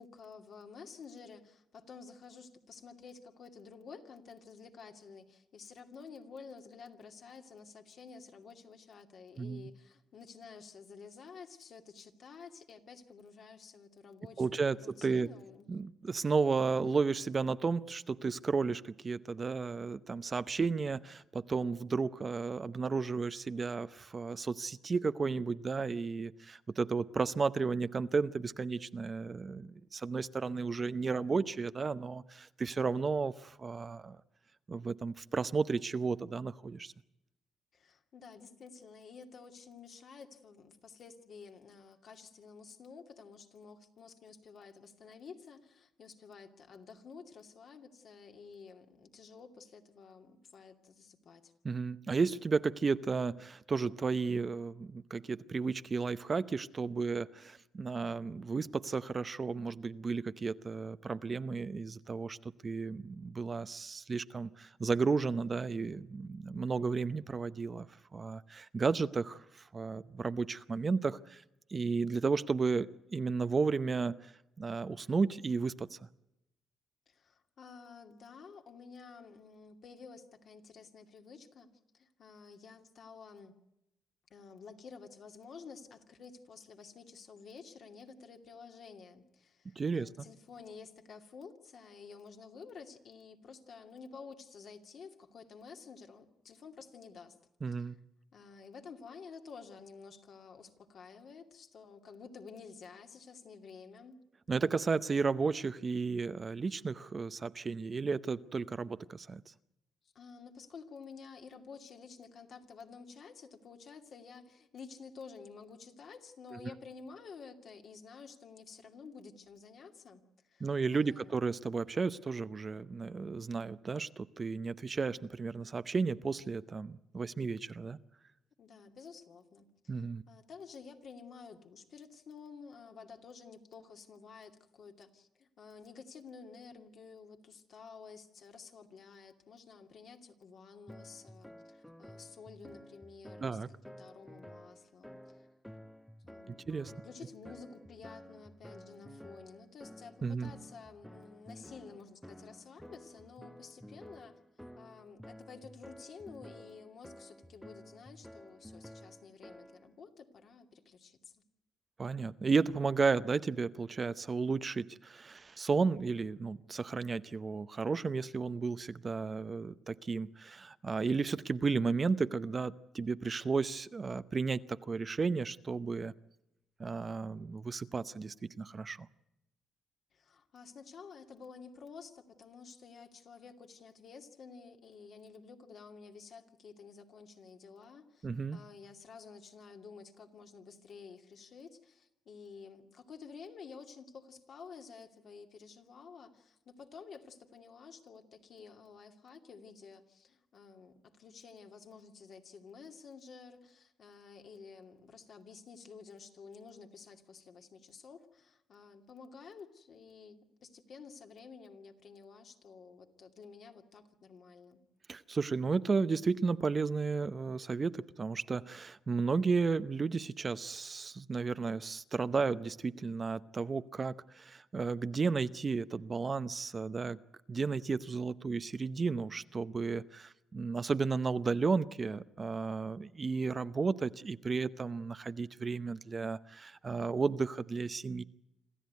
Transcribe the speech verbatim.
в мессенджере, потом захожу, чтобы посмотреть какой-то другой контент развлекательный, и все равно невольно взгляд бросается на сообщения с рабочего чата, и начинаешь залезать, все это читать, и опять погружаешься в эту рабочую Получается, ты рутину. снова ловишь себя на том, что ты скроллишь какие-то, да, там сообщения, потом вдруг, э, обнаруживаешь себя в, э, соцсети какой-нибудь, да, и вот это вот просматривание контента бесконечное, э, с одной стороны, уже не рабочее, да, но ты все равно в, а, в этом, в просмотре чего-то, да, находишься. Да, действительно, и это очень мешает в- впоследствии э, качественному сну, потому что мозг, мозг не успевает восстановиться, не успевает отдохнуть, расслабиться, и тяжело после этого бывает засыпать. Мгм. А есть у тебя какие-то тоже твои, э, какие-то привычки и лайфхаки, чтобы, а, выспаться хорошо? Может быть, были какие-то проблемы из-за того, что ты была слишком загружена, да, и много времени проводила в, а, гаджетах, в, а, в рабочих моментах, и для того, чтобы именно вовремя, а, уснуть и выспаться? А, да, у меня м, появилась такая интересная привычка. А, Я стала э, блокировать возможность открыть после восьми часов вечера некоторые приложения. А, В Интересно. телефоне есть такая функция, ее можно выбрать, и просто, ну, не получится зайти в какой-то мессенджер, он- телефон просто не даст. Мгм. А, И в этом плане это тоже немножко успокаивает, что как будто бы нельзя, сейчас не время. Но это касается и рабочих, и, э, личных, э, сообщений, или это только работы касается? А, Но поскольку у меня и рабочие, и личные контакты в одном чате, то получается, я личный тоже не могу читать, но Мгм. я принимаю это и знаю, что мне все равно будет чем заняться. Ну и люди, А, которые с тобой общаются, тоже уже, э, знают, да, что ты не отвечаешь, например, на сообщения после, там, восьми вечера, да? Да, безусловно. Мгм. А, Также я принимаю душ перед сном. а, Вода тоже неплохо смывает какую-то а, негативную энергию, вот усталость, расслабляет. Можно принять ванну с а, а, солью, например, с Так, каким-то аромамаслом. а, интересно. Включить музыку приятную, опять же, на фоне. Ну, то есть а, Мгм. попытаться м, насильно, можно сказать, расслабиться, но постепенно а, это войдет в рутину, и мозг все-таки будет знать, что все, сейчас не время для работы, пора переключиться. Понятно. И это помогает, да, тебе, получается, улучшить сон или, ну, сохранять его хорошим, если он был всегда, э, таким? А, или все таки были моменты, когда тебе пришлось, а, принять такое решение, чтобы, а, высыпаться действительно хорошо? А сначала это было непросто, потому что я человек очень ответственный, и я не люблю, когда у меня висят какие-то незаконченные дела. Мгм. А, Я сразу начинаю думать, как можно быстрее их решить. И какое-то время я очень плохо спала из-за этого и переживала, но потом я просто поняла, что вот такие а, лайфхаки в виде эм, отключения возможности зайти в мессенджер э, или просто объяснить людям, что не нужно писать после восьми часов, а, помогают, и постепенно со временем я приняла, что вот для меня вот так вот нормально. Слушай, ну это действительно полезные, э, советы, потому что многие люди сейчас, наверное, страдают действительно от того, как, э, где найти этот баланс, э, да, где найти эту золотую середину, чтобы, м, особенно на удаленке, а, и работать, и при этом находить время для, а, отдыха, для семьи.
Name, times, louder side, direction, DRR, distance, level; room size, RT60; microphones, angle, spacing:
voice 1, 0.0-15.7 37.7-51.5 77.1-81.7 81.9-83.5 84.3-97.4 97.7-98.0 98.3-104.2 110.1-120.2 120.5-121.4 128.6-145.5 146.2-146.7 147.0-154.4 154.8-161.4 180.1-214.8, left 5 dB, 60° left, 4 dB, 2.5 m, -52 dB
voice 2, 9.4-9.7 14.4-15.3 15.7-34.2 34.7-36.9 51.6-67.9 68.1-71.4 71.7-74.3 74.6-76.0 89.8-90.3 97.6-97.9 104.5-109.4 120.6-128.0 129.9-130.2 143.4-143.7 146.7-146.9 150.2-150.5 162.0-176.1 176.8-179.1 188.2-188.6 215.1-227.2 227.5-238.2, right 4 dB, 35° right, 13 dB, 0.7 m, -33 dB
sound 1, 140.9-159.9, equal, 5° left, 0.9 m, -53 dB
26.5 x 14.0 x 9.4 m, 0.85 s
cardioid pair, 90°, 0 cm